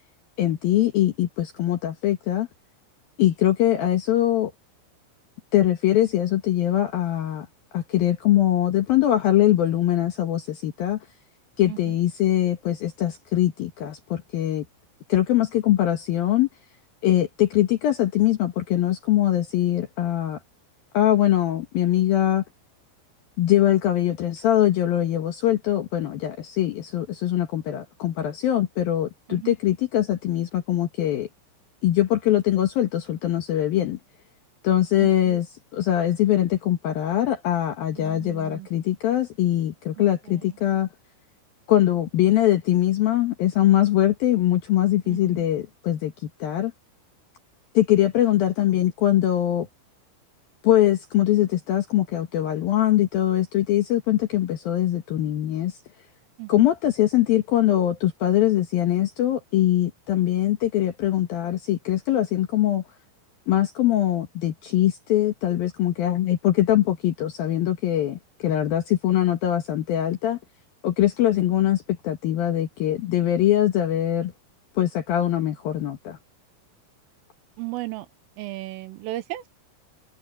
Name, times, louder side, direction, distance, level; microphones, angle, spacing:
voice 1, 0.4-2.5 3.2-4.5 5.5-7.5 7.7-11.0 11.6-14.6 15.1-16.5 17.0-20.4 20.9-22.4 23.4-31.3 31.8-34.0 34.6-35.5 35.7-40.9 41.7-46.7 47.7-49.7 50.6-55.8 56.5-62.8 63.5-70.4 70.8-74.3 74.8-76.2, left 12 dB, 70° left, 2.4 m, -22 dB
voice 2, 35.0-35.4 38.0-38.7 40.0-40.6 45.1-45.5 56.4-56.7 77.6-78.1 78.4-79.5, right 18 dB, 80° right, 3.7 m, -36 dB
omnidirectional pair, 5.8 m